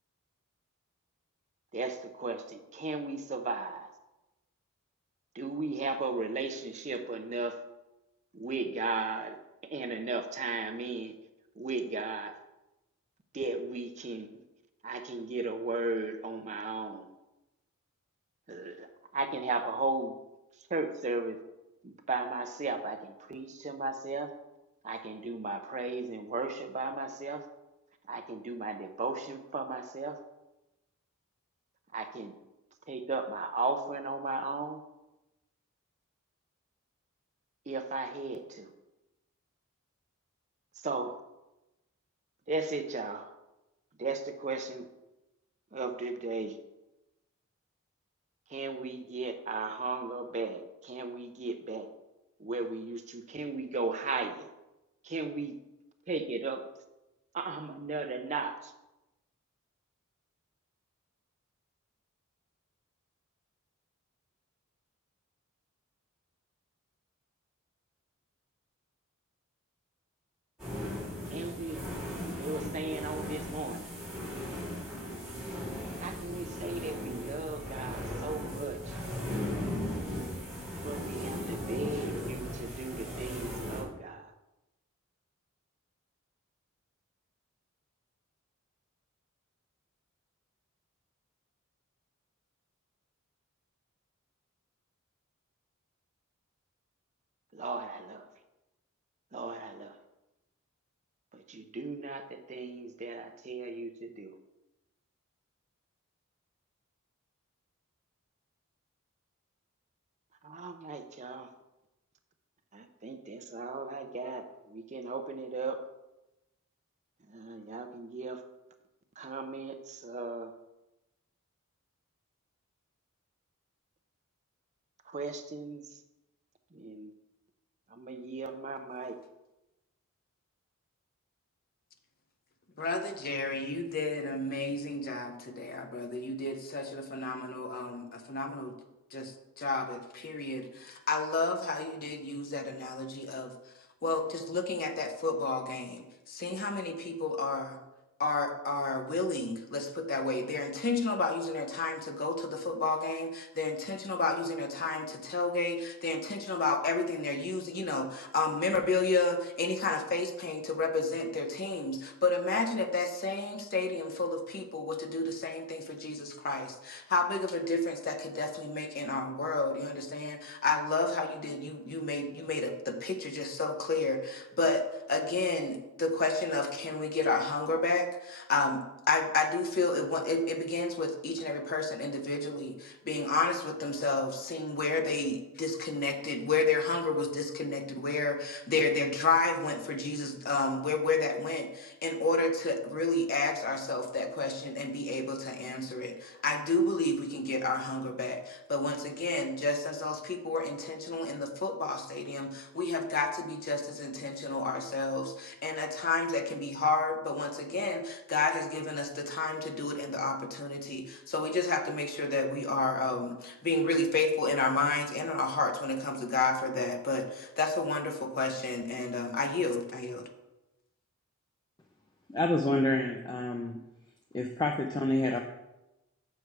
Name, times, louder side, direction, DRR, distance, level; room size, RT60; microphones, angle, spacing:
voice 1, 1.7-3.9 5.3-7.6 8.3-9.4 9.6-11.1 11.6-12.4 13.3-14.4 14.8-17.1 18.5-20.1 20.7-21.4 21.8-24.3 24.8-27.5 28.1-30.2 31.9-32.3 32.9-34.8 37.7-38.7 40.8-41.2 42.5-43.3 44.0-44.9 45.7-46.6 48.5-51.9 52.4-54.5 55.0-55.6 56.1-56.6 57.3-58.7 71.3-71.8 72.4-73.9 76.0-78.9 80.8-84.3 97.5-98.3 99.3-100.0 101.3-104.3 110.4-111.5 112.7-115.8 117.3-118.4 119.2-120.5 125.1-125.8 126.7-127.1 127.9-129.2, right 3 dB, 35° right, 8 dB, 0.6 m, -36 dB
sound 1, 70.6-83.8, left 1 dB, 5° right, 3.0 m, -37 dB
voice 2, 132.8-138.8 139.1-143.5 144.0-147.8 148.2-220.3, left 3 dB, 45° left, 6 dB, 0.8 m, -31 dB
voice 3, 222.3-223.8 224.3-225.4, left 1 dB, 20° left, 3 dB, 0.4 m, -28 dB
6.9 x 6.5 x 4.7 m, 0.95 s
head